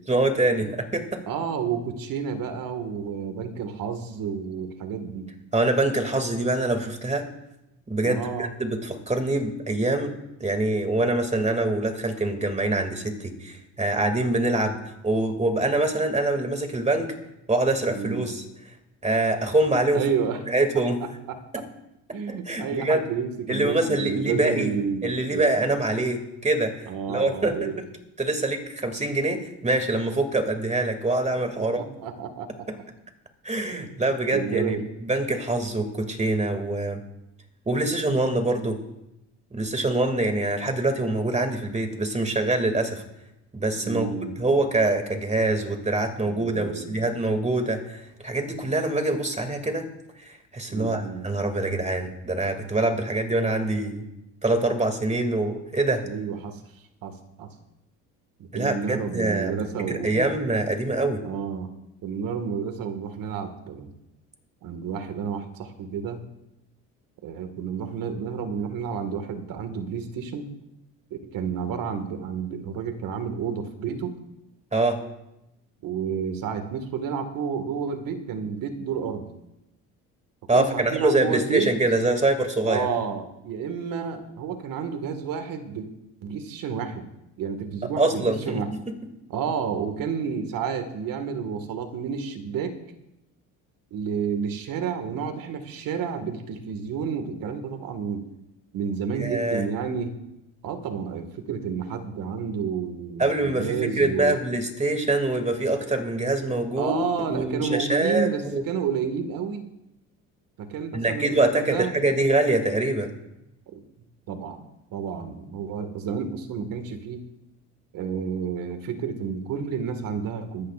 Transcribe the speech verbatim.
اسمه تاني. اه، وكوتشينه بقى وبنك الحظ والحاجات دي. اه انا بنك الحظ دي بقى، انا لو شفتها بجد اه. بجد بتفكرني بايام يعني، وانا مثلا انا وولاد خالتي متجمعين عند ستي، آه قاعدين بنلعب، و- وابقى انا مثلا انا اللي ماسك البنك واقعد اسرق مم. فلوس، آه اخم عليهم في الفلوس ايوه. بتاعتهم. اي حد بجد يمسك اللي البنك مثلا ليه ليه بالذات باقي، اللي ليه باقي انام عليه كده لو اه. انت لسه ليك خمسين جنيه ماشي، لما افك ابقى اديها لك واقعد اعمل حوارات. لا بجد يعني بالظبط. بنك الحظ والكوتشينه و... وبلاي ستيشن واحد برضو. بلاي ستيشن واحد يعني لحد دلوقتي هو موجود عندي في البيت بس مش شغال للاسف، بس موجود مم. هو ك... كجهاز، والدراعات موجوده والسيديهات موجوده. الحاجات دي كلها لما باجي ابص عليها كده احس اللي هو انا مم. نهار ابيض يا جدعان، ده انا كنت بلعب بالحاجات دي وانا عندي ثلاث اربع سنين وايه ده. ايوه، حصل حصل حصل. كنا لا بجد، بنهرب من المدرسه بفتكر و... ايام قديمه قوي. اه، كنا بنهرب من المدرسه ونروح نلعب عند واحد، انا واحد صاحبي كده. آه، كنا بنروح ن- نهرب ونروح نلعب عند واحد عنده بلاي ستيشن. كان عباره عن عن الراجل كان عامل اوضه في بيته. اه وساعات ندخل نلعب جوه جوه البيت، كان البيت دور ارضي. اه، فكنا فكان ساعات عامله نلعب زي جوه بلاي ستيشن البيت. كده، زي سايبر صغير. اه، يا اما هو كان عنده جهاز واحد بلاي ستيشن واحد، يعني تلفزيون واحد بلاي اصلا. ستيشن واحد. اه، وكان ساعات يعمل وصلات من الشباك ل- للشارع، ونقعد احنا في الشارع بالتلفزيون. والكلام ده طبعا من من زمان جدا ياه، يعني. اه طبعا، فكرة ان حد عنده قبل ما يبقى في جهاز فكرة و... بقى بلاي ستيشن ويبقى في أكتر من جهاز موجود اه لا، كانوا موجودين وشاشات بس و... كانوا قليلين قوي. فكان إن أكيد مثلا وقتها كانت الحاجة وقتها. دي غالية تقريبا. طبعا طبعا، هو زمان اصلا ما كانش فيه آه، فكرة ان كل الناس عندها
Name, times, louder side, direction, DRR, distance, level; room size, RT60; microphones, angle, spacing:
voice 1, 0.1-1.2 5.5-7.3 7.9-10.1 10.4-14.8 15.0-17.1 17.5-18.4 19.0-20.0 20.5-21.0 22.3-23.0 23.5-24.7 25.0-26.8 27.1-27.9 28.2-31.8 32.7-32.8 33.4-34.8 35.1-37.0 37.7-38.8 39.5-43.0 43.5-44.1 44.4-49.9 50.2-54.0 54.4-56.1 58.5-59.6 59.9-61.2 74.7-75.0 80.5-82.9 88.0-88.9 99.1-99.6 103.2-108.6 110.9-113.1, right 2 dB, 20° right, 6 dB, 2.4 m, -24 dB
voice 2, 1.3-5.3 8.0-8.5 17.9-18.3 19.9-20.4 21.3-21.6 22.1-25.5 26.9-27.8 31.6-32.7 33.7-34.0 34.3-34.9 43.8-44.4 46.2-47.0 50.7-51.3 56.0-56.6 57.0-57.5 58.4-60.3 61.2-61.7 62.0-63.9 64.6-66.3 67.2-70.5 71.1-74.2 75.8-79.3 80.5-81.8 82.6-85.9 86.2-87.1 87.4-88.7 89.3-92.8 93.9-98.3 98.7-100.2 100.6-104.4 106.8-109.7 110.6-112.0 113.7-113.8 114.3-114.6 114.9-117.3 117.9-120.7, right 6 dB, 65° right, 7 dB, 1.9 m, -30 dB
19.0 x 14.0 x 2.5 m, 0.89 s
supercardioid pair, 70°, 36 cm